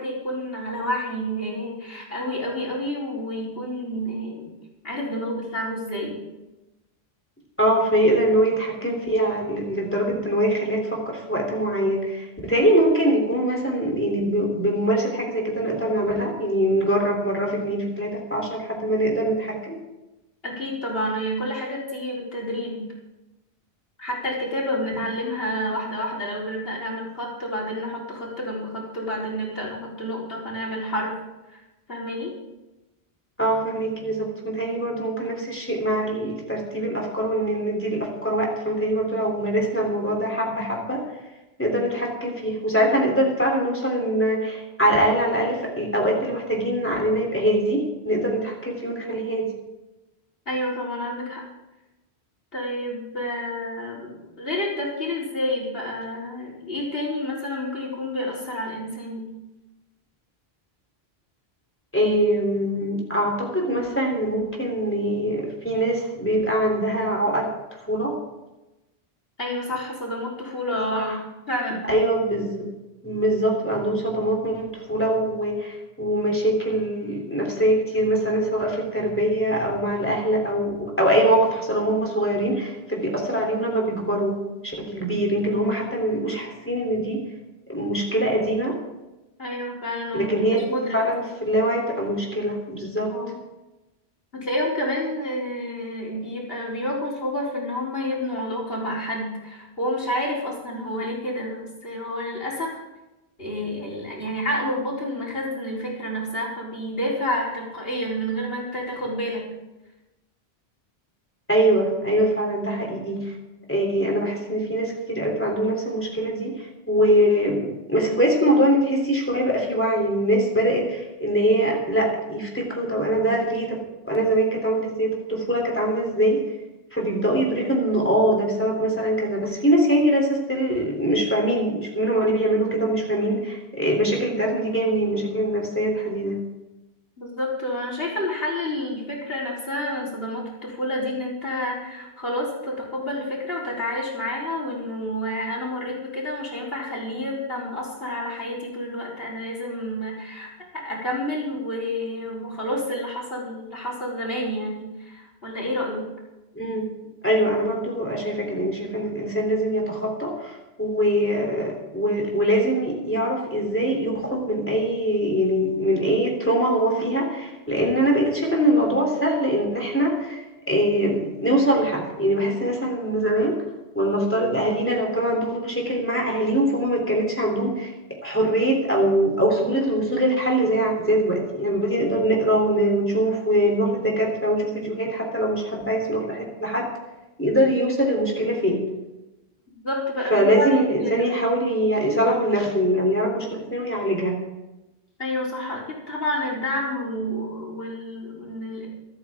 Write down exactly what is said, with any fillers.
يكون على وعي أوي، أوي، أوي، ويكون عارف دماغه بتلعبه إزاي. اه فيقدر ان هو يتحكم فيها ل- لدرجة ان هو يخليها تفكر في وقت معين. بالتالي ممكن يكون مثلا يعني ب- بممارسة حاجة زي كده نقدر نعملها، يعني نجرب مرة في اتنين في تلاتة في عشرة لحد ما نقدر نتحكم. أكيد طبعًا، هي كل حاجة بتيجي بالتدريب، حتى الكتابة بنتعلمها واحدة، واحدة، لو بنبدأ نعمل خط وبعدين نحط خط جنب خط وبعدين نبدأ نحط نقطة فنعمل حرف، فاهماني؟ اه فهميكي بالظبط. متهيألي برضه ممكن نفس الشيء مع ال- ترتيب الأفكار، وإن ندي الأفكار وقت. فمتهيألي برضه لو مارسنا الموضوع ده حبة حبة نقدر نتحكم فيها، وساعتها نقدر فعلا نوصل ان على الاقل على الاقل في الاوقات اللي محتاجين عقلنا يبقى هادي نقدر نتحكم فيه ونخليه هادي. أيوه طبعًا عندِك حق. طيب آمم، غير التفكير الزايد بقى، إيه تاني مثلًا ممكن يكون بيأثّر على الإنسان؟ أم، اعتقد مثلا ان ممكن في ناس بيبقى عندها عقد طفولة. أيوه صح، صدمات طفولة صح. فعلًا. ايوه بز... بالظبط بقى عندهم صدمات من الطفولة و... ومشاكل نفسية كتير، مثلا سواء في التربية او مع الاهل او او اي موقف حصل لهم وهم صغيرين، فبيأثر عليهم لما بيكبروا بشكل كبير. يمكن هم حتى ما بيبقوش حاسين ان دي مشكلة قديمة، أيوه فعلًا، وما لكن هي بيبقاش مُدرك. فعلا في اللاوعي بتبقى مشكلة بالظبط. آه. هتلاقيهم كمان آه، بيبقى بيواجهوا صعوبة في ان هم يبنوا علاقة مع حد، هو مش عارف اصلا هو ليه كده، بس هو للأسف آه، ال- يعني عقله الباطن مخزن الفكرة نفسها فبيدافع تلقائيا من غير ما انت تاخد بالك. ايوه ايوه فعلا ده حقيقي. إيه انا بحس ان في ناس كتير قوي بيبقى عندهم نفس المشكله دي. و بس كويس في الموضوع ان تحسي شويه بقى في وعي، الناس بدات ان هي لا يفتكروا طب انا ده ليه، طب انا زمان كانت عامله ازاي، طب الطفوله كانت عامله ازاي. فبيبداوا يدركوا ان اه ده بسبب مثلا كذا. بس في ناس يعني لسه ستيل مش فاهمين مش فاهمين هما ليه بيعملوا كده، ومش فاهمين المشاكل بتاعتهم دي جايه منين، المشاكل النفسيه تحديدا. بالظبط، انا شايفة ان حل الفكرة نفسها من صدمات الطفولة دي ان انت خلاص تتقبل الفكرة وتتعايش معاها، وانه انا مريت بكده ومش هينفع اخليه يبقى مؤثر على حياتي طول الوقت، انا لازم اكمل و- وخلاص، اللي حصل اللي حصل زمان يعني، ولا ايه رأيك؟ امم ايوه انا برضو ببقى شايفه كده، يعني شايفه ان الانسان لازم يتخطى و... و... ولازم يعرف ازاي يخرج من اي يعني من اي تروما هو فيها. لان انا بقيت شايفه ان الموضوع سهل ان احنا إيه نوصل لحل. يعني بحس مثلا ان زمان ولنفترض اهالينا لو كان عندهم مشاكل مع اهاليهم فهم ما كانتش عندهم حريه او او سهوله الوصول للحل زي زي دلوقتي. يعني دلوقتي نقدر نقرا ون- ونشوف ونروح لدكاتره ونشوف فيديوهات، حتى لو مش حد عايز يروح لحد لحد يقدر يوصل المشكله فين. بالظبط بقى في فلازم وعي. الانسان يحاول ي- يصلح من نفسه، يعني يعرف مشكلته فين ويعالجها. ايوه صح، اكيد طبعا الدعم و- وال...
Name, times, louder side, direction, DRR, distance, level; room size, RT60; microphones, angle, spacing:
voice 1, 0.0-4.5 4.8-6.2 20.4-22.8 24.0-31.1 31.5-31.6 31.9-32.3 50.5-51.4 52.5-59.3 69.4-71.2 71.5-71.8 89.4-91.3 93.1-93.3 94.3-102.8 103.4-109.5 137.2-156.1 189.8-191.3 195.2-198.9, left 1 dB, 65° left, -3 dB, 4.3 m, -29 dB
voice 2, 7.6-19.8 33.4-41.0 41.6-49.5 61.9-67.5 67.9-68.1 70.9-71.0 71.9-72.7 73.0-84.4 84.6-87.2 87.7-88.8 90.1-90.6 90.9-93.1 111.5-113.4 113.7-123.8 124.1-126.4 126.9-136.4 156.5-156.9 157.2-173.6 174.0-177.9 178.2-186.9 187.4-188.8 190.3-194.4, right 1 dB, 10° left, -1 dB, 3.5 m, -23 dB
26.0 x 8.9 x 3.7 m, 1.0 s
omnidirectional pair, 1.1 m